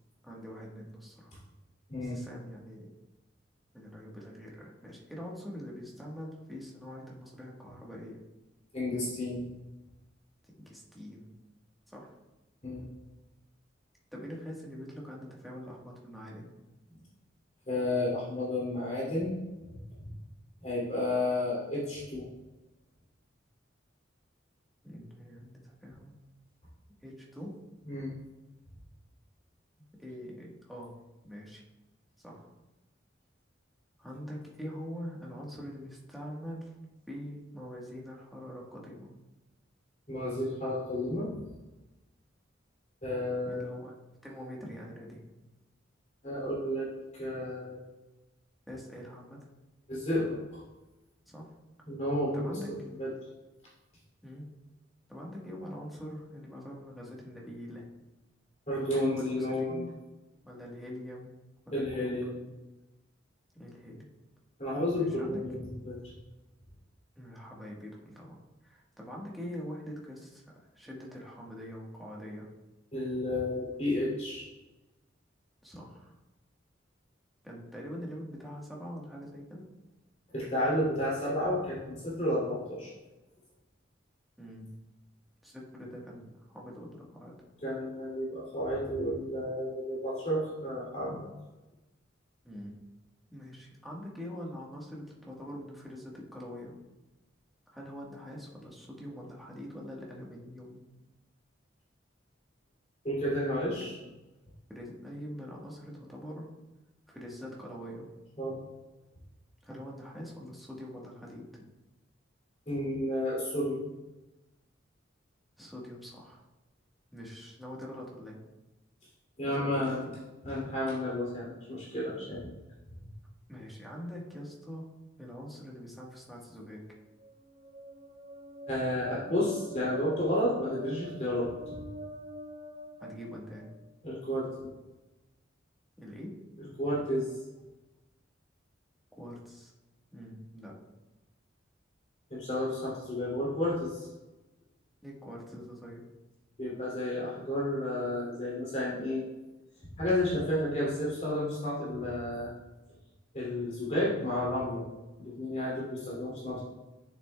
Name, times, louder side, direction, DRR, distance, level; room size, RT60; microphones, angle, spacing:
voice 1, 0.2-1.4 2.0-2.9 3.7-8.2 10.4-11.4 11.9-12.1 14.1-16.5 24.8-26.2 27.0-27.6 30.0-30.9 31.2-31.6 32.2-32.5 34.0-36.7 37.1-39.1 43.4-43.9 44.2-45.3 48.7-49.4 51.3-51.5 52.3-52.7 54.2-54.5 55.1-57.8 58.9-59.9 60.4-61.3 61.6-62.3 63.5-64.1 64.9-65.4 67.2-72.5 75.6-76.1 77.4-79.6 84.4-84.7 85.4-87.4 92.4-92.8 93.3-96.7 97.7-100.8 103.7-103.9 104.7-106.5 107.1-108.1 109.6-111.6 115.6-116.4 117.1-118.4 119.4-119.9 123.5-124.9 125.2-126.8 133.0-133.7 136.0-136.4 139.2-139.7 140.1-140.7 145.0-146.0, equal, ahead, -4 dB, 1.3 m, -44 dB
voice 2, 8.7-9.4 12.6-12.8 17.7-19.3 19.7-19.8 20.6-22.3 27.9-28.1 40.1-41.3 43.0-43.7 46.2-46.9 47.1-47.8 49.9-50.6 51.9-52.6 53.0-53.1 58.7-59.9 61.7-62.4 64.6-66.0 72.9-74.5 80.3-82.9 87.6-91.2 103.0-103.9 108.4-108.6 112.7-113.9 119.4-120.1 120.4-122.5 128.7-131.8 134.0-134.7 136.6-137.3 142.3-144.1 146.6-149.2 149.9-152.5 153.3-154.8 155.2-156.6, left 1 dB, 40° left, -7 dB, 2.5 m, -31 dB
sound 1, 127.1-133.9, equal, 30° right, 0.8 m, -46 dB
8.5 x 6.9 x 2.2 m, 1.0 s
head